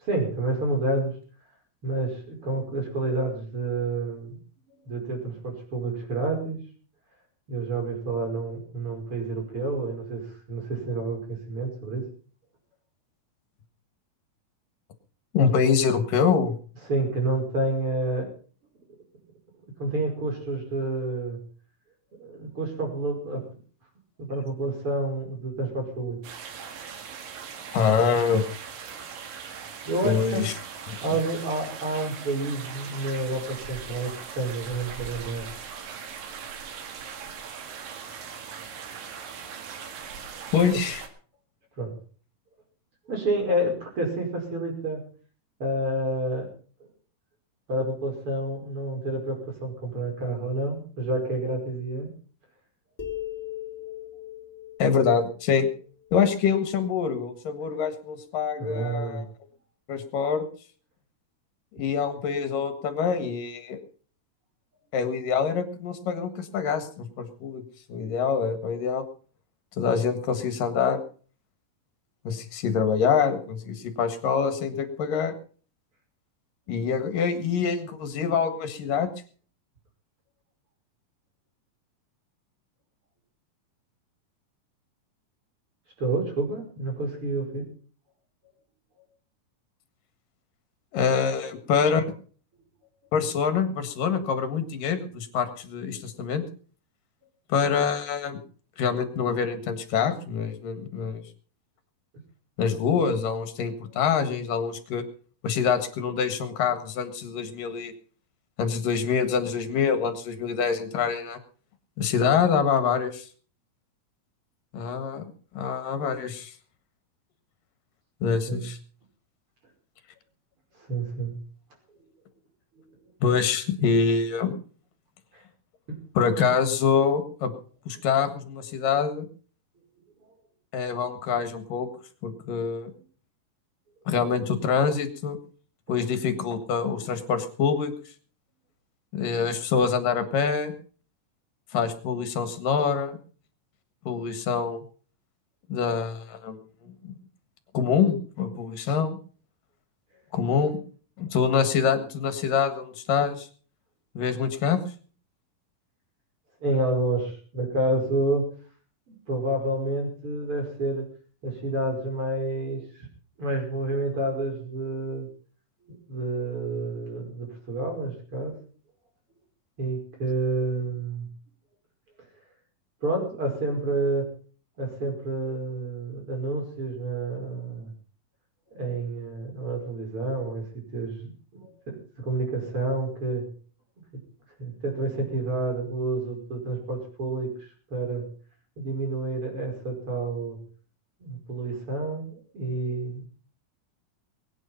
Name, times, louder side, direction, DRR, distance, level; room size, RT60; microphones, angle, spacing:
voice 1, 0.0-1.1 1.8-4.4 4.9-6.6 7.5-12.1 16.9-18.3 19.8-21.4 22.2-23.4 24.2-26.2 29.9-30.4 31.0-35.5 41.8-41.9 43.1-45.0 45.6-46.5 47.7-52.1 58.6-59.2 86.0-87.7 118.5-118.7 120.9-121.4 122.8-122.9 125.3-125.4 125.9-126.0 135.9-136.0 156.6-158.5 159.1-161.1 161.4-163.1 163.4-165.3 165.9-168.5 169.8-171.3 173.0-174.3 174.8-177.9 178.7-181.3 181.6-183.5 184.6-188.3 188.8-190.6 191.2-193.2, right 2 dB, 40° right, 1 dB, 6.0 m, -29 dB
voice 2, 15.3-16.6 27.7-28.5 30.0-30.5 30.9-31.2 40.5-41.0 54.8-55.7 56.1-59.2 59.9-60.5 61.7-63.8 64.9-67.6 67.9-69.1 69.8-71.0 72.3-75.4 76.7-79.1 90.9-92.1 93.1-96.5 97.5-98.4 98.8-101.2 102.6-105.0 105.4-107.9 108.6-111.4 112.0-113.3 114.7-115.3 115.5-116.5 118.2-118.8 123.2-124.6 126.2-127.5 127.9-129.3 130.7-131.9 132.2-132.9 134.1-135.4 135.9-137.9 139.1-140.7 141.7-143.2 144.1-144.8 145.7-146.6 146.8-147.2 147.7-149.2 150.3-150.8 151.2-153.5 154.2-154.8, left 6 dB, 80° left, 10 dB, 3.4 m, -25 dB
sound 1, 26.2-41.1, right 6 dB, 85° right, 3.6 m, -40 dB
sound 2, 53.0-56.5, left 12 dB, 20° left, 2.3 m, -39 dB
22.0 x 9.5 x 5.8 m, 0.42 s
omnidirectional pair, 3.9 m